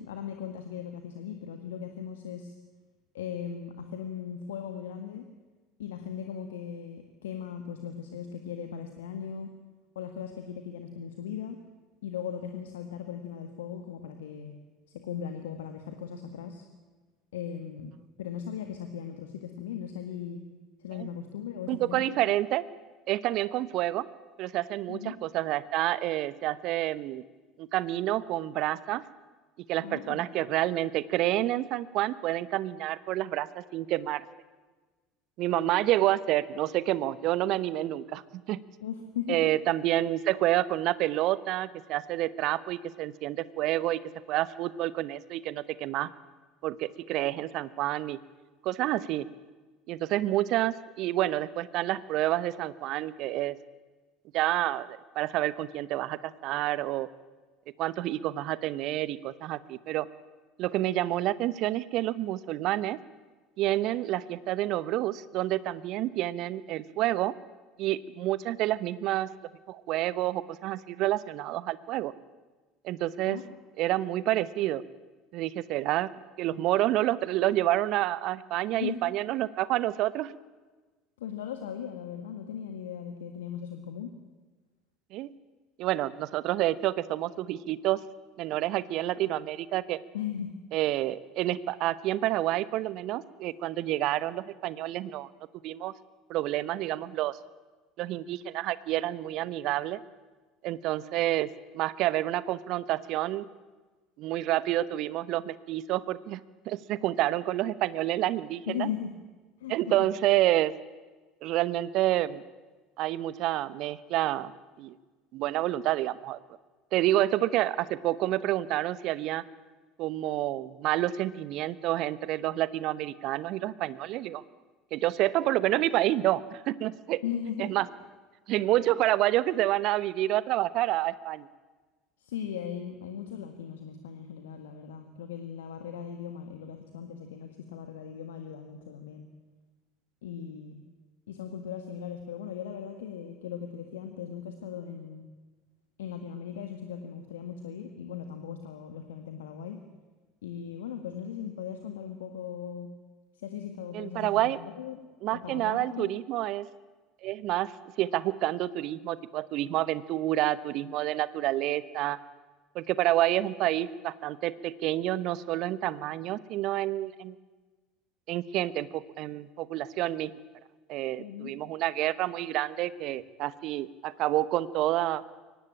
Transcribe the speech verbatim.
ahora me contas qué es lo que hacéis allí, pero aquí lo que hacemos es eh, hacer un fuego muy grande y la gente como que quema pues, los deseos que quiere para este año o las cosas que quiere que ya no estén en su vida y luego lo que hacen es saltar por encima del fuego como para que se cumplan y como para dejar cosas atrás. Eh, pero no sabía que se hacía en otros sitios también, ¿no es allí se hace una costumbre? ¿O un poco diferente, es también con fuego, pero se hacen muchas cosas. Está, eh, se hace un camino con brasas y que las personas que realmente creen en San Juan pueden caminar por las brasas sin quemarse. Mi mamá llegó a hacer, no se quemó, yo no me animé nunca. eh, también se juega con una pelota que se hace de trapo y que se enciende fuego y que se juega fútbol con eso y que no te quemas porque si crees en San Juan y cosas así. Y entonces muchas, y bueno, después están las pruebas de San Juan, que es ya para saber con quién te vas a casar o cuántos hijos vas a tener y cosas así. Pero lo que me llamó la atención es que los musulmanes tienen la fiesta de Novruz, donde también tienen el fuego y muchas de las mismas, los mismos juegos o cosas así relacionados al fuego. Entonces era muy parecido. Le dije, ¿será que los moros no los, los llevaron a, a España y España nos los trajo a nosotros? Pues no lo sabía, la verdad, no tenía ni idea de que teníamos eso en común. Sí, y bueno, nosotros de hecho que somos sus hijitos menores aquí en Latinoamérica, que eh, en, aquí en Paraguay por lo menos, eh, cuando llegaron los españoles no, no tuvimos problemas, digamos, los, los indígenas aquí eran muy amigables, entonces más que haber una confrontación, muy rápido tuvimos los mestizos porque se juntaron con los españoles las indígenas, entonces realmente hay mucha mezcla y buena voluntad, digamos. Te digo esto porque hace poco me preguntaron si había como malos sentimientos entre los latinoamericanos y los españoles. Digo, que yo sepa, por lo menos en mi país, no. No sé. Es más, hay muchos paraguayos que se van a vivir o a trabajar a, a España. Sí, hay, hay muchos latinos en España en general, la verdad. Creo que la barrera de idioma, lo que has dicho antes, de que no exista barrera de idioma, ayuda mucho también. Y, y son culturas similares. Pero bueno, yo la verdad que, que lo que te decía antes, nunca he estado en... En Latinoamérica es un sitio al que me gustaría mucho ir y bueno, tampoco he estado lógicamente en Paraguay. Y bueno, pues no sé si me podías contar un poco si has visitado... En Paraguay, más que nada el turismo es, es más, si estás buscando turismo, tipo turismo aventura, turismo de naturaleza, porque Paraguay es un país bastante pequeño, no solo en tamaño, sino en, en, en gente, en, po, en población misma. Eh, tuvimos una guerra muy grande que casi acabó con toda...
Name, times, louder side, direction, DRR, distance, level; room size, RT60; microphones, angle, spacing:
voice 1, 0.0-2.5 3.1-5.2 5.8-9.5 10.0-11.6 12.0-14.5 14.9-16.6 17.3-17.9 18.2-20.4 20.8-22.2 24.9-25.2 29.8-30.2 38.8-39.5 73.3-73.4 78.8-79.0 81.2-84.1 90.1-90.5 108.7-109.1 109.6-109.7 110.0-110.1 127.2-127.8 132.2-139.3 140.2-140.8 141.3-145.2 146.0-149.8 150.4-152.9 153.4-155.0 155.3-156.1 171.2-171.5, left 8 dB, 70° left, 7 dB, 1.7 m, -38 dB
voice 2, 21.7-22.6 23.1-24.1 24.4-27.2 27.6-29.0 29.7-34.3 35.4-38.6 39.3-44.0 44.3-46.1 46.6-48.2 48.6-49.2 49.9-53.6 54.3-57.1 57.8-60.1 60.6-63.0 63.6-67.3 67.8-69.3 69.7-72.1 72.8-73.4 73.8-74.8 75.3-76.1 76.4-80.3 85.1-85.3 85.8-88.0 88.4-90.0 90.7-95.3 95.6-95.9 96.3-97.4 98.0-100.0 100.6-101.5 101.7-103.5 104.2-106.4 106.7-108.9 109.7-110.7 111.4-112.4 113.0-114.5 114.8-114.9 115.3-116.4 116.9-119.4 120.0-124.4 124.9-127.2 127.6-127.9 128.5-131.5 153.9-154.6 155.2-156.7 157.2-157.7 158.0-162.2 162.7-167.4 168.3-170.3 170.9-175.2, right 15 dB, 55° right, 17 dB, 1.0 m, -28 dB
23.5 x 18.5 x 8.9 m, 1.3 s
figure-of-eight pair, 65°, 0 cm